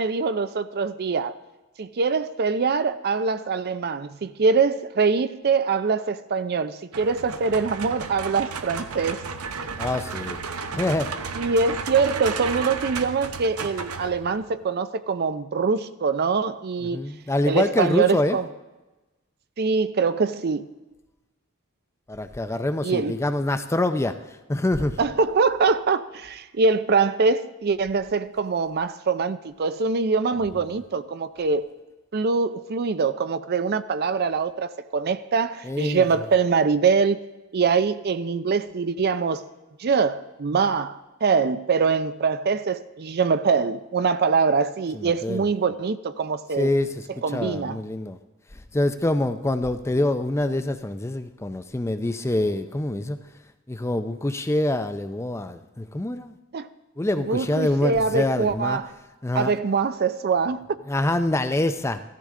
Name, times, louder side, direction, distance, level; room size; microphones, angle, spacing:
voice 1, 0.0-1.3 1.8-9.2 11.3-17.0 17.5-18.5 19.6-20.7 22.8-23.1 25.0-31.7 32.1-37.2 37.5-39.4 39.8-46.7 47.2-47.8 56.5-56.7 57.3-58.9 59.3-60.8, right 5 dB, 45° right, 0.4 m, -23 dB
sound 1, 6.9-14.5, right 5 dB, 80° right, 0.9 m, -33 dB
voice 2, 9.8-10.4 10.7-11.1 16.9-18.4 22.1-25.0 35.6-36.0 44.9-45.4 46.6-48.2 48.7-53.2 53.7-56.4 57.0-58.8 59.2-59.5 60.9-62.0, left 1 dB, 10° left, 0.4 m, -25 dB
15.5 x 13.5 x 3.7 m
head